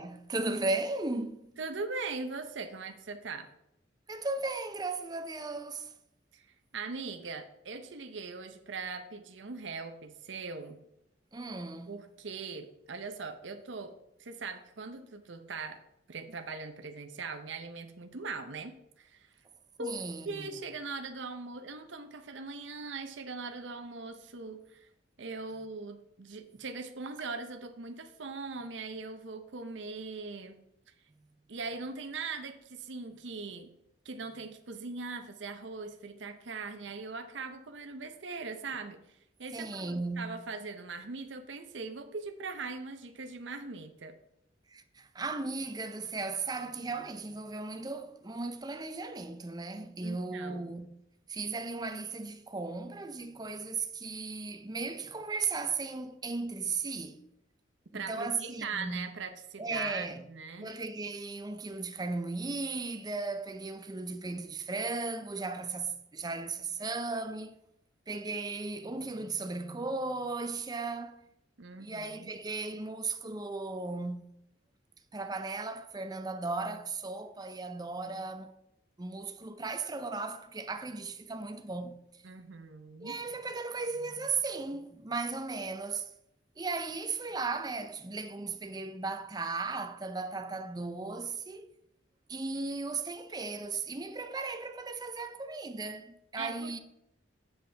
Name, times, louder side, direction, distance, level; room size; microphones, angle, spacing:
voice 1, 0.0-1.5 4.1-5.9 11.3-12.0 19.8-20.6 39.5-40.4 44.7-51.0 51.3-57.2 57.9-59.1 59.6-60.2 60.6-67.6 68.1-71.3 71.8-74.3 75.1-78.5 79.0-82.0 83.0-86.1 86.6-91.7 92.3-96.8, right 3 dB, 20° right, 0.5 m, -36 dB
voice 2, 1.6-3.5 6.3-6.5 6.7-10.8 11.9-15.8 16.1-19.3 19.8-20.0 20.2-24.9 25.2-30.6 31.5-33.7 34.0-39.0 39.4-44.1 50.0-50.7 57.9-60.8 71.6-72.3 82.2-83.2 96.4-96.8, right 4 dB, 75° right, 0.8 m, -41 dB
7.7 x 7.4 x 3.4 m
head